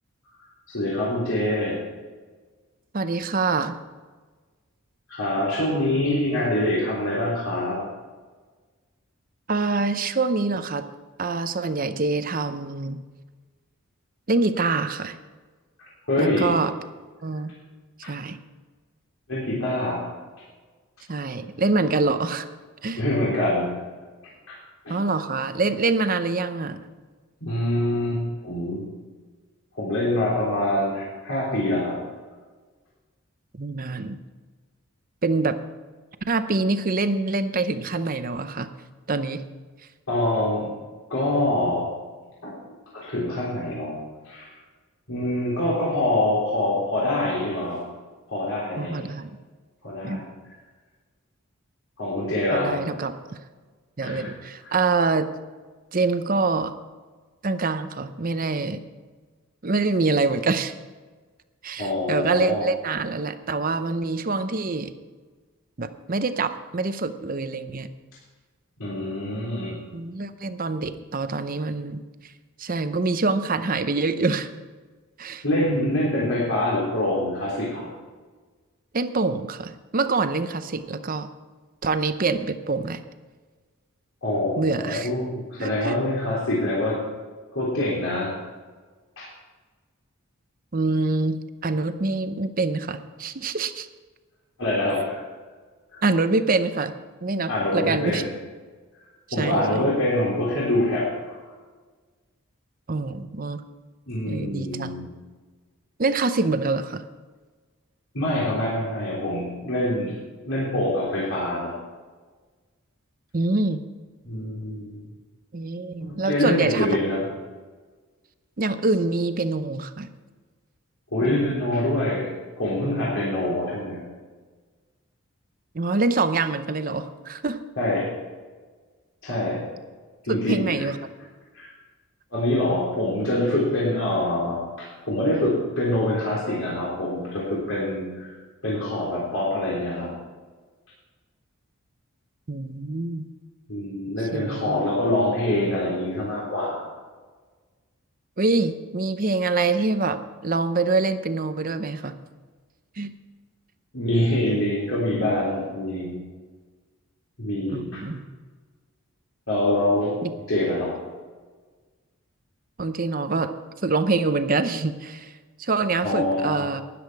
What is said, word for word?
สวัสดีครับคุณเจสวัสดีค่ะครับช่วงนี้มีงานอดิเรกทำอะไรบ้างครับอ่าช่วงนี้เหรอคะอ่าส่วนใหญ่เจทำเล่นกีตาร์ค่ะเฮ้ยแล้วก็อืมใช่เล่นกีตาร์ใช่เล่นเหมือนกันเหรอ ไม่เหมือนกัน อ๋อเหรอคะเล่นเล่นมานานหรือยังอ่ะอืมผมผมเล่นมาประมาณห้าปีแล้วครับนานเป็นแบบห้าปีนี่คือเล่นเล่นไปถึงขั้นไหนแล้วอะคะตอนนี้เออก็ถึงขั้นไหนหรออืมก็ก็พอพอพอได้อย่างนี้ดีกว่าครับพอได้อะไรอย่างนี้พอได้พอได้ของคุณเจพอล่ะครับได้เท่ากับอยากเล่นเอ่อเจนก็กลางๆค่ะไม่ได้ไม่ได้มีอะไรเหมือนกัน อ๋อเดี๋ยวก็เล่นเล่นนานแล้วแหละแต่ว่ามันมีช่วงที่แบบไม่ได้จับไม่ได้ฝึกเลยอะไรเงี้ยอืมเริ่มเล่นตอนเด็กต่อตอนนี้มันใช่ก็มีช่วงขาดหายไปเยอะอยู่ เล่นเล่นเป็นไฟฟ้าหรือโปร่งหรือคลาสสิกครับ เล่นโป่งค่ะเมื่อก่อนเล่นคลาสสิกแล้วก็ตอนนี้เปลี่ยนเป็นโป่งแหละอ๋อเบื่อ แสดงว่าเล่นคลาสสิกแสดงว่าก็เก่งนะ อืมอนุไม่ไม่เป็นค่ะ อะไรนะครับ อนุไม่เป็นค่ะไม่นับอ่านโน้ตละกัน ไม่เป็น ผมใช่ก็อ่านโน้ใช่ตไม่เป็นผมก็แค่ดูแท็บอ๋ออ๋ออืเออดีจังมเล่นคลาสสิกเหมือนกันเหรอคะไม่ครับไม่ไม่ไม่ผมเล่นเล่นโปะกับไฟฟ้าครับอืม อืมเอ๊ะแล้วส่เจเล่นอย่างวนใหญ่ถ้าแบบอื่นครับอย่างอื่นมีเปียโนค่ะโอ้ยเล่นเปียโนด้วยผมเพิ่งหัดเปียโนช่วงเนี้ยอ๋อเล่นสองอย่างเหมือนกันเลยเหรอใช่ใช่จฝึกเพลริงงไหนอยู่คะๆตอนนี้เหรอผมจะฝึกเป็นเอ่อผมไม่ได้ฝึกเปียโนเป็นคลาสสิกนะครับผมจะฝึกเป็นเป็นคอร์ดแบบป๊อปอะไรเงี้ยครับ อืมอืมเล่นเป็นคอร์ดแล้วก็ร้องเพลงอะไรอย่างนี้ซะมากกว่าวิมีเพลงอะไรที่แบบร้องไปด้วยเล่นเปียโนไปด้วยไหมคะมีมีก็มีบ้างมีมีอ๋อเราเราเจนอะเหรอจริงๆเนาะก็ฝึกร้องเพลงอยู่เหมือนกันช่วงเนี้ยอ๋อฝึกเอ่อ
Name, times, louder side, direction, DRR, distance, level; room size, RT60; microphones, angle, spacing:
voice 1, 0.7-1.8 5.1-7.8 16.1-16.5 18.0-18.1 19.3-20.0 22.9-23.7 24.5-24.6 24.9-25.0 27.4-28.8 29.7-32.0 40.1-40.7 41.1-41.9 42.4-42.6 42.9-44.0 44.3-44.5 45.1-47.8 48.3-49.1 49.8-50.2 52.0-52.7 54.0-54.3 61.8-62.7 68.8-69.8 75.4-77.9 84.2-87.0 87.5-88.3 89.2-89.3 94.6-95.2 95.9-96.0 97.5-98.3 99.3-101.4 104.1-105.1 108.1-110.1 110.4-111.7 114.2-115.1 116.0-117.2 121.1-122.3 122.6-124.0 127.8-128.1 129.2-129.6 130.2-130.9 131.5-131.7 132.3-138.3 138.6-140.1 143.7-146.9 153.9-156.2 157.4-158.0 159.5-160.1 160.5-160.9 166.0-166.6, left 1 dB, 70° left, -7 dB, 3.5 m, -25 dB
voice 2, 2.9-3.8 9.5-10.9 11.2-13.0 14.3-15.2 16.2-16.7 17.2-17.5 18.0-18.4 21.1-22.5 22.8-23.0 24.9-26.8 33.5-34.2 35.2-35.6 36.3-38.7 39.1-39.4 48.8-49.4 50.0-50.2 52.5-53.1 54.0-55.3 55.9-56.7 57.4-58.8 59.6-60.7 61.6-64.9 65.8-67.9 69.9-72.3 72.6-74.5 75.2-75.4 78.9-81.3 81.8-83.0 84.6-85.1 85.6-86.0 90.7-93.9 96.0-96.9 97.2-98.2 99.4-99.9 102.9-103.6 104.3-104.9 106.0-107.0 113.3-113.8 115.5-117.0 118.6-120.1 121.2-121.5 125.7-127.6 130.3-131.0 142.5-143.3 144.3-144.8 148.4-152.1 153.0-153.1 157.7-158.2 160.2-160.3 162.8-163.5 163.8-165.3 165.6-166.8, right 3 dB, 40° right, 11 dB, 0.7 m, -25 dB
13.0 x 10.5 x 4.7 m, 1.4 s
head